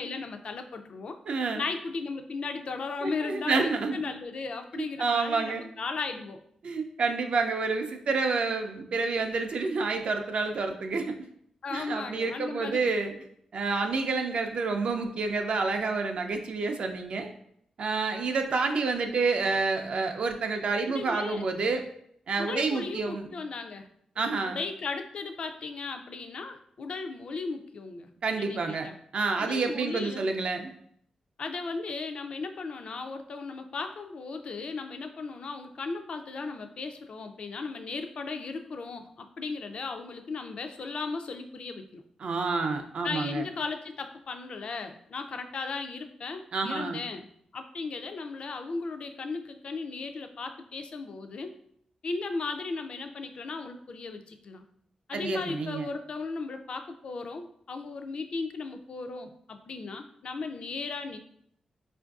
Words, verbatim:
இல்ல நம்ம தள்ளப்பட்டுருவோம். நாய்க்குட்டி நம்ம பின்னாடி தொடராம இருந்தா நல்லது அப்படிங்கிற நாளாயிடுவோம். கண்டிப்பாங்க. ஒரு விசித்திர பிறவி வந்துருச்சு நாய் தொரத்துனாலும் தொரத்துங்க. அப்படி இருக்கும்போது அ அணிகலன்கிறது ரொம்ப முக்கியங்கிறத அழகா ஒரு நகைச்சுவையா சொன்னீங்க. அ இத தாண்டி வந்துட்டு அ அ ஒருத்தங்கள்ட்ட அறிமுகம் ஆகும்போது அ உடை உடல் மொழியும் முக்கியம். முக்கியம் தாங்க. ஆஹா. உடைக்கு அடுத்தது பார்த்தீங்க அப்படின்னா, உடல் மொழி முக்கியங்க. கண்டிப்பாங்க. என்னைய ஆ அது உடல் எப்படின்னு கொஞ்சம் மொழியில சொல்லுங்களேன்? அத வந்து நம்ம என்ன பண்ணோம்னா, ஒருத்தவங்க நம்ம பார்க்கும்போது நம்ம என்ன பண்ணோம்னா, அவங்க கண்ண பார்த்து தான் நம்ம பேசுறோம் அப்படின்னா, நம்ம நேர்பட இருக்கிறோம் அப்படிங்கிறத அவங்களுக்கு நம்ப சொல்லாம சொல்லி புரிய வைக்கணும். ஆ நான் ஆமாங்க. எந்த காலத்தையும் தப்பு பண்ணல. நான் கரெக்ட்டா தான் இருப்பேன், ஆஹா. இருந்தேன். அப்படிங்கிறத நம்மள அவங்களுடைய கண்ணுக்கு கண்ணு நேர்ல பார்த்து பேசும்போது, இந்த மாதிரி நம்ம என்ன பண்ணிக்கலாம்னா, அவங்களுக்கு புரிய வச்சுக்கலாம். அதே சரியா மாரி இப்ப சொன்னீங்க. ஒருத்தவங்கள நம்மள பார்க்க போறோம். அவங்க ஒரு மீட்டிங்க்கு நம்ம போறோம் அப்படின்னா, நம்ம நேரா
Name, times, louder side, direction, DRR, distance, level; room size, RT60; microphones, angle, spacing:
voice 1, 0.0-1.2 1.6-6.4 11.6-12.9 20.9-21.5 22.4-23.9 24.2-28.1 28.4-29.0 29.4-30.3 31.4-42.0 43.0-47.3 47.5-51.6 52.0-54.6 55.1-61.2, left 4 dB, 55° left, 7 dB, 0.3 m, -36 dB
voice 2, 1.3-1.6 3.0-4.1 4.8-5.7 6.6-11.2 11.7-13.1 13.5-17.3 17.8-21.9 22.3-23.3 24.2-24.6 28.2-30.7 42.2-43.4 46.5-47.0 55.1-55.9, right 4 dB, 65° right, 4 dB, 0.3 m, -29 dB
4.4 x 2.5 x 2.3 m, 0.68 s
wide cardioid pair, 120°, 2 cm